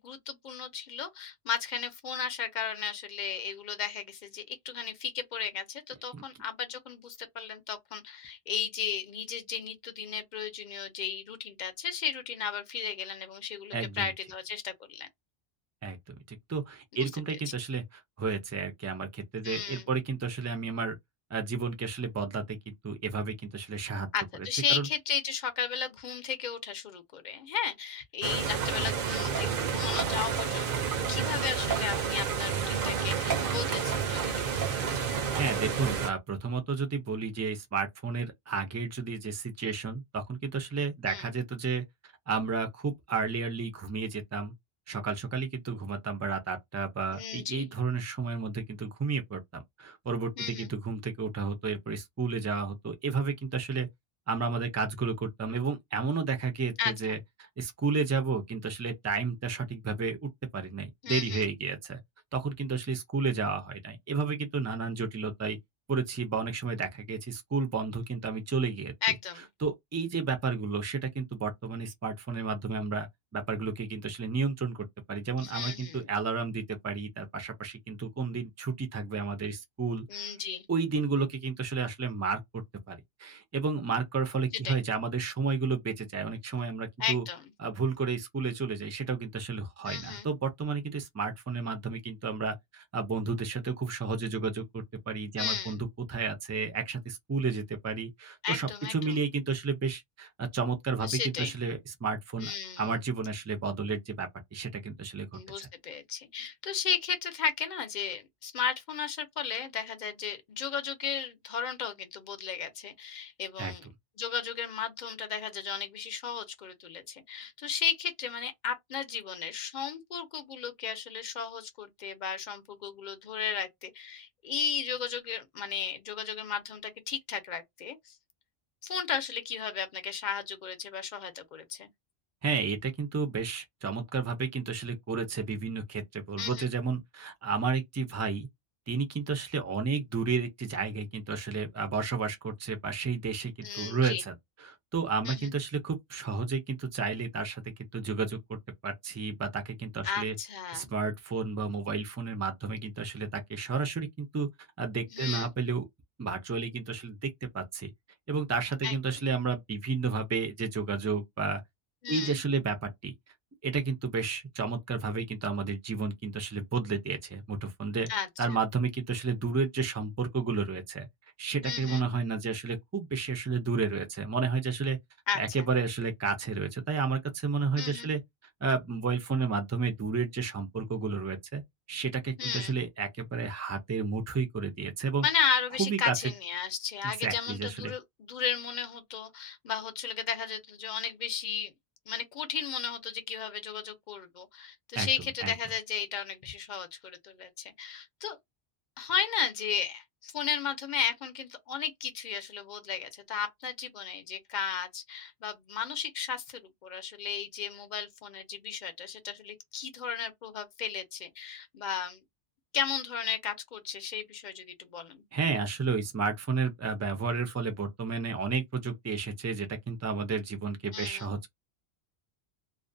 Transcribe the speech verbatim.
গুরুত্বপূর্ণ ছিল। মাঝখানে ফোন আসার কারণে আসলে এগুলো দেখা গেছে যে একটুখানি ফিকে পড়ে গেছে। তো তখন আবার যখন বুঝতে পারলেন তখন এই যে নিজের যে নিত্যদিনের প্রয়োজনীয় যেই রুটিনটা আছে সেই রুটিনে আবার ফিরে গেলেন এবং সেগুলোকে একদমই প্রায়োরিটি ঠিক। দেওয়ার চেষ্টা করলেন। একদমই ঠিক। তো বুঝতে এরকমটাই কিন্তু পেরেছি। আসলে হয়েছে আরকি আমার ক্ষেত্রে যে হুম। এরপরে কিন্তু আসলে আমি আমার আ জীবনকে আসলে বদলাতে কিন্তু এভাবে কিন্তু আসলে সাহায্য আচ্ছা, তো করেছে। সেই কারণ ক্ষেত্রে এই যে সকালবেলা ঘুম থেকে ওঠা শুরু করে, হ্যাঁ? এই রাত্রেবেলা ঘুম থেকে ঘুমানো যাওয়া পর্যন্ত কিভাবে আসলে আপনি আপনার রুটিনটাকে বদলেছেন যদি একটু বলতেন? হ্যাঁ, দেখুন আ প্রথমত যদি বলি যে স্মার্টফোনের আগের যদি যে সিচুয়েশন তখন কিন্তু আসলে হুম, দেখা যেত যে আমরা খুব আর্লি, আর্লি ঘুমিয়ে যেতাম। সকাল, সকালই কিন্তু ঘুমাতাম বা রাত আটটা বা উম এই, জি। এই ধরনের সময়ের মধ্যে কিন্তু ঘুমিয়ে পড়তাম। হুম, পরবর্তীতে হুম। কিন্তু ঘুম থেকে ওঠা হতো, এরপরে স্কুলে যাওয়া হতো। এভাবে কিন্তু আসলে আমরা আমাদের কাজগুলো করতাম এবং এমনও দেখা গিয়েছে যে আচ্ছা। স্কুলে যাবো কিন্তু আসলে টাইমটা সঠিকভাবে উঠতে পারি নাই। হুম, দেরি হুম। হয়ে গিয়েছে। তখন কিন্তু আসলে স্কুলে যাওয়া হয় নাই। এভাবে কিন্তু নানান জটিলতায় পড়েছি বা অনেক সময় দেখা গিয়েছে স্কুল বন্ধ কিন্তু আমি চলে গিয়েছি। একদম। তো এই যে ব্যাপারগুলো সেটা কিন্তু বর্তমানে স্মার্টফোনের মাধ্যমে আমরা ব্যাপারগুলোকে কিন্তু আসলে নিয়ন্ত্রণ করতে পারি। যেমন আমরা হুম, কিন্তু হুম। অ্যালার্ম দিতে পারি। তার পাশাপাশি কিন্তু কোন দিন ছুটি থাকবে আমাদের স্কুল উম জি, ওই দিনগুলোকে কিন্তু আসলে, আসলে মার্ক করতে পারি। এবং মার্ক করার ফলে কি সেটাই। হয় যে আমাদের সময়গুলো বেঁচে যায়। অনেক সময় আমরা কিন্তু একদম। আ ভুল করে স্কুলে চলে যাই। সেটাও কিন্তু আসলে হয় হুম, না। হুম। তো বর্তমানে কিন্তু স্মার্টফোনের মাধ্যমে কিন্তু আমরা আ বন্ধুদের সাথেও খুব সহজে যোগাযোগ করতে পারি যে আমার হুম। বন্ধু কোথায় আছে, একসাথে স্কুলে যেতে পারি। তো একদম, সবকিছু একদম। মিলিয়ে কিন্তু আসলে বেশ আ চমৎকারভাবে কিন্তু সেটাই। আসলে স্মার্টফোন হুম। আমার জীবনে আসলে বদলের যে ব্যাপারটি সেটা কিন্তু আসলে ঘটেছে। বুঝতে পেরেছি। তো সেই ক্ষেত্রে থাকে না যে স্মার্টফোন আসার ফলে দেখা যায় যে যোগাযোগের ধরনটাও কিন্তু বদলে গেছে এবং একদম। যোগাযোগের মাধ্যমটা দেখা যায় যে অনেক বেশি সহজ করে তুলেছে। তো সেই ক্ষেত্রে মানে আপনার জীবনের সম্পর্কগুলোকে আসলে সহজ করতে বা সম্পর্কগুলো ধরে রাখতে এই যোগাযোগের মানে যোগাযোগের মাধ্যমটাকে ঠিকঠাক রাখতে ফোনটা আসলে কিভাবে আপনাকে সাহায্য করেছে বা সহায়তা করেছে? হ্যাঁ, এটা কিন্তু বেশ চমৎকারভাবে কিন্তু আসলে করেছে বিভিন্ন ক্ষেত্রে বলব হুম, যে হুম। যেমন আমার একটি ভাই, তিনি কিন্তু আসলে অনেক দূরের একটি জায়গায় কিন্তু আসলে আ বসবাস করছে বা সেই দেশে কিন্তু উম জি। রয়েছেন। তো আমরা হুম, হুম। কিন্তু আসলে খুব সহজেই কিন্তু চাইলেই তার সাথে কিন্তু যোগাযোগ করতে পারছি বা তাকে কিন্তু আসলে আচ্ছা। স্মার্টফোন বা মোবাইল ফোনের মাধ্যমে কিন্তু আসলে তাকে সরাসরি কিন্তু আ দেখতে না হুম, পেলেও ভার্চুয়ালি কিন্তু আসলে দেখতে পাচ্ছি। এবং তার সাথে কিন্তু একদম। আসলে আমরা বিভিন্নভাবে যে যোগাযোগ বা এই যে হুম, আসলে ব্যাপারটি, এটা কিন্তু বেশ চমৎকারভাবেই কিন্তু আমাদের জীবন কিন্তু আসলে বদলে দিয়েছে মুঠোফোন যে তার আচ্ছা। মাধ্যমে কিন্তু আসলে দূরের যে সম্পর্কগুলো রয়েছে, হুম, সেটাকে হুম। মনে হয় না যে আসলে খুব বেশি আসলে দূরে রয়েছে। মনে হয় যে আসলে আচ্ছা। একেবারে আসলে কাছে রয়েছে। তাই আমার কাছে মনে হয় হুম, যে হুম, আসলে আ মোবাইল ফোনের মাধ্যমে দূরের যে সম্পর্কগুলো রয়েছে, সেটাকে কিন্তু হুম। আসলে একেবারে হাতের মুঠোই করে দিয়েছে এবং মানে আরো বেশি খুবই কাছে কাছে নিয়ে আসছে। আগে এক্সাক্টলি যে যেমনটা আসলে দূরে দূরের মনে হতো বা হচ্ছে হলো গিয়ে দেখা যেত যে অনেক বেশি মানে কঠিন মনে হতো যে কিভাবে যোগাযোগ করব। তো সেই একদম, ক্ষেত্রে দেখা একদম। যায় যে এটা অনেক বেশি সহজ করে তুলেছে। তো হয় না যে ফোনের মাধ্যমে এখন কিন্তু অনেক কিছুই আসলে বদলে গেছে। তো আপনার জীবনে এই যে কাজ বা মানসিক স্বাস্থ্যের উপর আসলে এই যে মোবাইল ফোনের যে বিষয়টা সেটা আসলে কি ধরনের প্রভাব ফেলেছে? বা কেমন ধরনের কাজ করছে সেই বিষয়ে যদি একটু বলেন? হ্যাঁ, আসলেও স্মার্টফোনের আ ব্যবহারের ফলে বর্তমানে অনেক প্রযুক্তি এসেছে যেটা কিন্তু আমাদের জীবনকে বেশ হুম, সহজ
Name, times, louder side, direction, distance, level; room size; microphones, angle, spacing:
voice 1, 0.0-15.1 16.9-17.1 19.4-19.9 24.1-34.9 41.0-41.3 47.1-47.7 50.4-50.7 56.8-57.2 61.0-61.5 69.0-69.5 75.4-76.1 80.1-80.7 84.6-84.8 87.0-87.4 89.8-90.3 95.4-95.8 98.4-99.0 101.0-101.5 102.4-102.9 105.3-113.9 114.2-128.1 128.8-131.9 136.4-136.7 143.6-144.2 145.2-145.5 150.0-150.9 155.1-155.5 158.8-159.2 162.0-162.4 168.1-168.3 171.6-172.1 175.3-175.7 177.8-178.1 182.4-182.8 185.2-191.7 192.1-198.4 199.0-212.2 212.7-215.2 220.9-221.3, left 7 dB, 55° left, 0.6 m, -34 dB
voice 2, 13.7-14.1 15.8-17.8 18.2-21.0 21.3-22.6 22.8-24.1 24.7-24.9 35.1-41.8 42.3-44.5 44.9-53.9 54.3-57.2 57.6-62.0 62.3-65.6 65.9-68.9 69.6-73.1 73.3-74.8 75.1-80.3 80.7-87.2 87.6-95.8 96.1-102.5 102.8-105.3 105.6-105.7 113.6-113.7 132.4-138.5 138.9-144.3 144.6-148.6 148.8-150.3 150.7-154.5 154.8-155.8 156.2-157.3 157.5-157.9 158.3-161.6 162.1-163.1 163.6-168.1 168.4-171.1 171.4-175.0 175.4-178.2 178.6-181.6 181.9-185.3 185.8-186.1 187.2-187.9 195.0-195.1 195.4-195.5 215.3-221.5, right 5 dB, 25° right, 0.3 m, -32 dB
sound 1, 28.2-36.1, right 7 dB, 65° right, 0.7 m, -30 dB
2.4 x 2.1 x 2.5 m
omnidirectional pair, 1.0 m